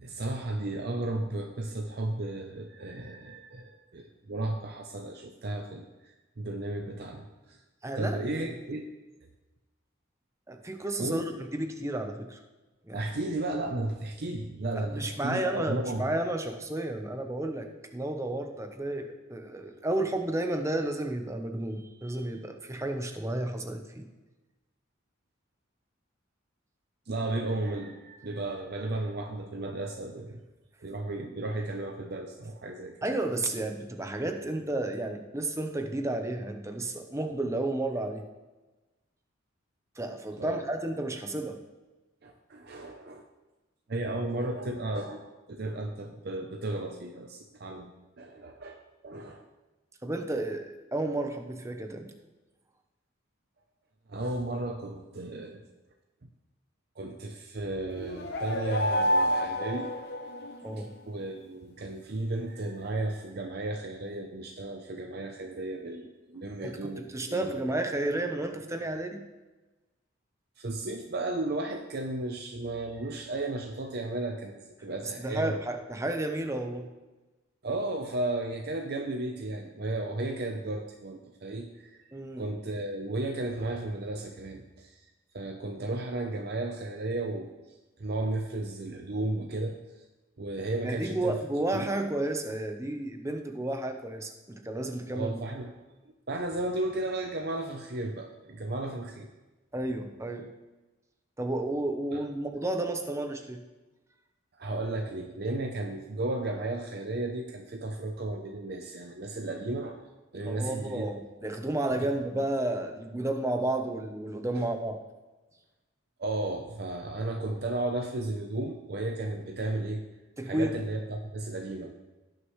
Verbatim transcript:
الصراحة دي أغرب قصة حب آآ آآ مراهقة حصل شُفتها في البرنامج بتاعنا. آآ طب لأ إيه إيه في قصص أغرب قُل. من دي بكتير على فكرة، احكِ يعني لي بقى لأ، ما أنت تحكي لي، لا، لأ لا، مش احكِ لي معايا بقى أنا مش طالما معايا أنا شخصيًا، أنا باقول لك لو دوّرت هتلاقي آآ أول حُب دايمًا ده لازم يبقى مجنون، لازم يبقى في حاجة مش طبيعية حصلت فيه. لأ، بيبقى مُمِل، بيبقى غالبًا واحدة في المدرسة ب بيروح بيروح يكلمها في الدرس أو حاجة زي كده. أيوه، بس يعني بتبقى حاجات أنت يعني لسه أنت جديد عليها، أنت لسه مُقبِل لأول مرّة عليها. ف فبتعمل آه. حاجات أنت مش حاسبها. هي أول مرّة بتبقى بتبقى أنت ب بتغلط فيها بس بتتعلم. طب أنت آآ أول مرّة حبيت فيها كانت إمتى؟ أول مرّة كنت كنت في تانية إعدادي آه. وكان في بنت معايا في جمعية خيرية، بنشتغل في جمعية خيرية بنلِم أنت كنت هدوم بتشتغل في وكده. جمعية خيرية من وأنت في تانية إعدادي؟ في الصيف بقى الواحد كان مش ما لوش أي نشاطات يعملها، كانت بتبقى بس ده ح زهقان. ح ده حاجة جميلة والله. آه، فهي كانت جنب بيتي يعني، وهي وهي كانت جارتي برضه، فإيه، إمم. كنت وهي كانت معايا في المدرسة كمان، فكنت أروح أنا الجمعية الخيرية ونقعد نفرز الهدوم وكده، وهي ما يعني دي كانتش جوا بتفرز جواها هدوم. حاجة كويسة، هي دي بنت جواها حاجة كويسة، أنت كان لازم تكمّل آه، فيها. فإحنا فإحنا زي ما تقول كده بقى اتجمعنا في الخير بقى، اتجمعنا في الخير. أيوه، أيوه. طب و و والموضوع ده ما استمرش ليه؟ هاقول لك ليه، لإن كان جوّه الجمعية الخيرية دي كان في تفرقة ما بين الناس، يعني الناس القديمة غير الناس الجديدة. آه، بياخدوهم على جنب بقى الجداد مع بعض وال والقدام مع بعض. آه، فأنا كنت أنا أقعد أفرز الهدوم وهي كانت بتعمل إيه، تكوين. حاجات اللي هي بتاعة الناس القديمة.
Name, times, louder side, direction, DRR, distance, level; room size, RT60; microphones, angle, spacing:
voice 1, 0.0-7.6 8.0-8.9 11.0-11.3 12.9-16.1 27.1-30.4 30.8-33.0 40.4-40.6 42.2-43.3 43.9-47.9 48.2-49.5 54.1-55.7 57.0-59.9 60.8-67.8 70.6-75.6 77.6-82.0 82.4-85.1 85.3-89.8 90.4-91.4 91.7-91.9 95.1-95.7 96.3-99.3 102.1-102.2 104.6-110.0 110.3-111.1 112.0-112.1 114.6-114.7 116.2-120.0 120.4-121.9, right 2 dB, 50° right, 4 dB, 0.6 m, -34 dB
voice 2, 7.8-8.7 10.5-12.4 12.9-13.0 14.7-24.1 33.0-38.2 40.0-41.6 50.0-52.1 60.6-60.9 66.6-69.2 75.2-76.9 82.1-82.5 90.8-95.4 99.7-100.5 101.4-103.6 110.5-115.0 120.4-120.8, right 1 dB, 15° right, 5 dB, 0.8 m, -32 dB
sound 1, 58.0-60.9, equal, 50° left, 0.8 m, -29 dB
17.0 x 6.5 x 3.2 m, 1.1 s
head